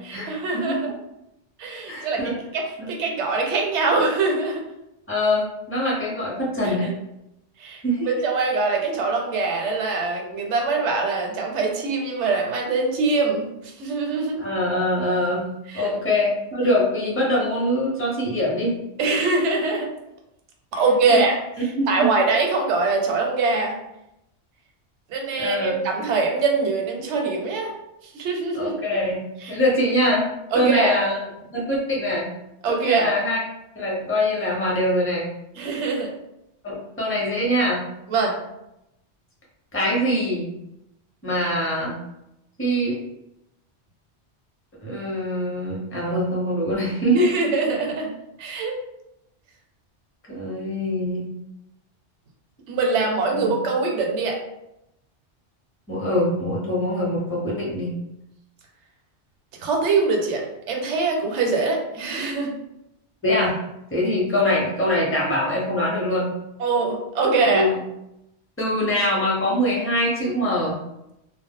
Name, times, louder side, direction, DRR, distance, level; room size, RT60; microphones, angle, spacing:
voice 1, 0.0-1.0 1.6-4.6 6.6-6.9 7.6-7.8 8.1-14.5 15.7-15.9 19.0-19.9 20.7-21.3 21.9-23.8 25.1-27.7 28.1-28.7 29.4-29.6 30.5-30.9 32.6-33.1 35.5-36.1 38.1-38.4 47.2-48.1 48.4-48.7 52.7-54.4 59.6-62.5 66.6-67.6, right 3 dB, 85° right, 1 dB, 0.9 m, -23 dB
voice 2, 1.9-2.3 2.8-2.9 5.1-6.9 7.8-8.1 14.4-15.5 15.7-18.7 21.1-21.2 21.8-22.1 25.4-25.8 28.5-29.2 29.5-30.3 30.5-31.2 31.5-32.3 32.8-33.4 33.7-35.3 36.6-37.8 39.7-40.5 41.2-42.0 42.6-43.0 44.8-47.4 50.3-51.3 53.3-53.5 55.9-57.9 63.2-63.5 63.9-66.3 67.4-67.7 68.6-70.8, left 1 dB, 15° left, -5 dB, 0.6 m, -23 dB
2.1 x 2.0 x 3.6 m, 0.86 s
omnidirectional pair, 1.2 m